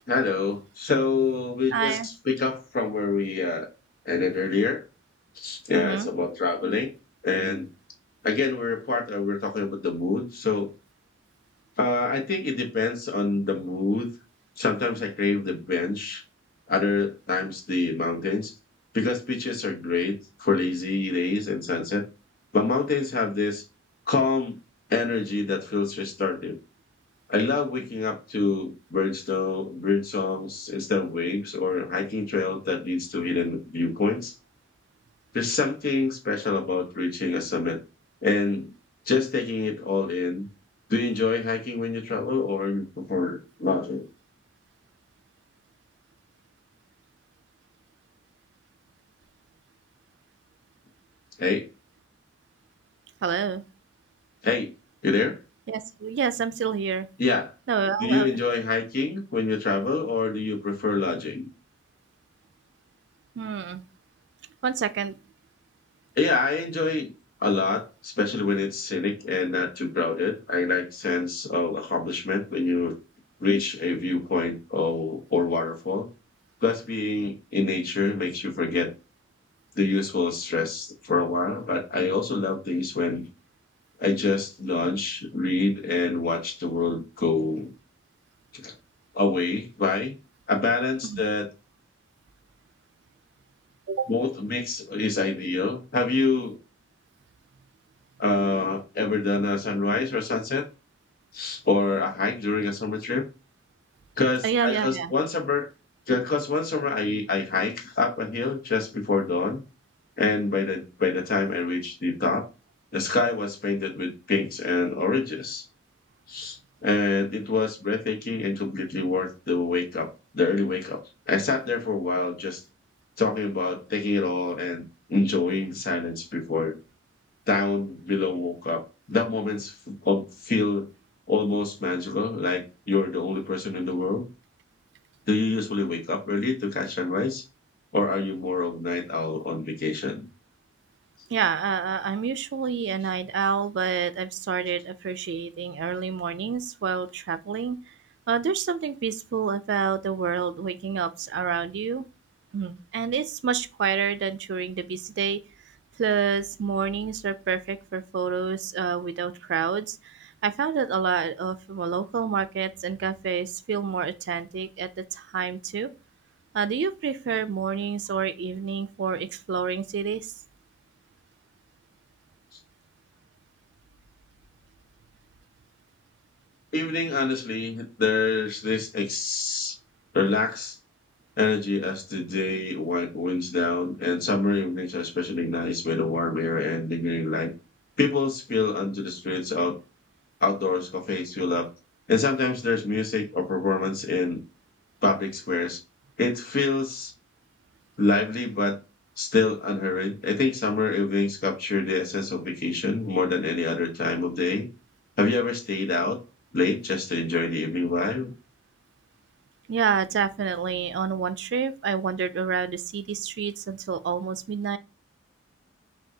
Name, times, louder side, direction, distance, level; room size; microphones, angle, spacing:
voice 1, 0.1-3.7 4.0-4.8 5.4-6.9 7.2-7.7 8.2-10.7 11.8-14.1 14.6-16.2 16.7-18.5 18.9-22.0 22.5-23.6 24.1-24.5 24.9-26.6 27.3-34.3 35.3-37.8 38.2-38.7 39.1-40.5 40.9-44.0 51.4-51.7 54.4-54.7 55.0-55.4 57.2-57.5 58.0-61.5 66.2-67.1 67.4-72.9 73.4-76.1 76.6-78.9 79.8-83.2 84.0-87.7 88.5-88.7 89.1-90.1 90.5-91.5 94.1-96.6 98.2-100.6 101.3-103.2 104.2-105.7 106.1-109.6 110.2-112.5 112.9-115.6 116.3-121.0 121.3-122.6 123.2-124.8 125.1-126.8 127.5-128.8 129.1-130.9 131.3-134.3 135.3-137.4 137.9-140.3 176.7-179.7 180.1-180.8 181.4-187.5 188.0-189.8 190.4-191.7 192.1-194.4 195.0-195.8 196.2-197.1 198.0-198.8 199.2-204.7 205.2-206.2 206.5-208.3, left 3 dB, 50° left, 0.9 m, -26 dB
voice 2, 1.7-2.1 5.7-6.1 53.2-53.6 55.7-57.1 57.7-58.4 63.4-63.8 64.6-65.1 91.0-91.2 93.9-94.1 104.4-105.1 141.3-147.8 148.3-152.0 152.5-155.4 156.0-165.9 166.5-170.2 209.7-214.8, right 6 dB, 65° right, 0.3 m, -28 dB
5.9 x 2.3 x 2.7 m
head